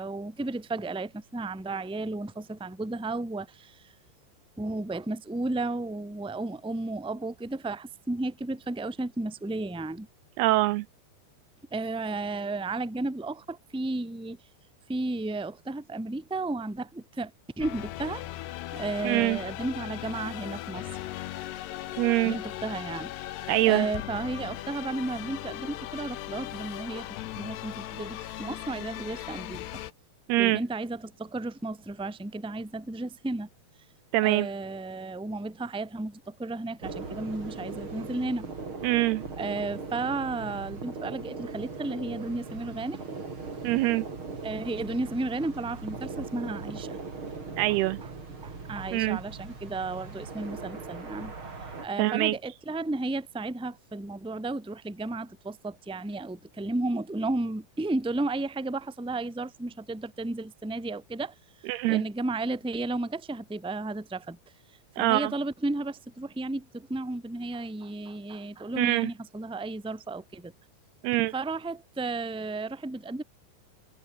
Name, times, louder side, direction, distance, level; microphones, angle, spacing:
voice 1, 0.0-3.9 4.6-10.1 11.7-14.4 14.9-17.3 17.6-18.2 18.7-20.9 22.2-23.1 23.6-29.7 30.4-33.5 34.2-38.5 38.8-38.9 39.4-43.0 44.4-47.0 47.7-48.1 48.4-51.3 51.8-64.4 65.0-70.5 71.3-73.2, right 2 dB, ahead, 1.3 m, -33 dB
voice 2, 10.4-10.9 19.0-19.4 22.0-22.4 23.5-23.9 30.3-30.6 34.1-34.5 38.8-39.2 43.6-44.1 47.6-48.0 48.9-49.2 52.0-52.4 61.7-62.0 65.0-65.3 68.8-69.1 71.0-71.3, right 18 dB, 85° right, 2.4 m, -24 dB
sound 1, 17.6-29.9, left 14 dB, 75° left, 3.3 m, -38 dB
sound 2, 36.8-51.9, right 4 dB, 30° right, 4.7 m, -39 dB
omnidirectional pair, 4.9 m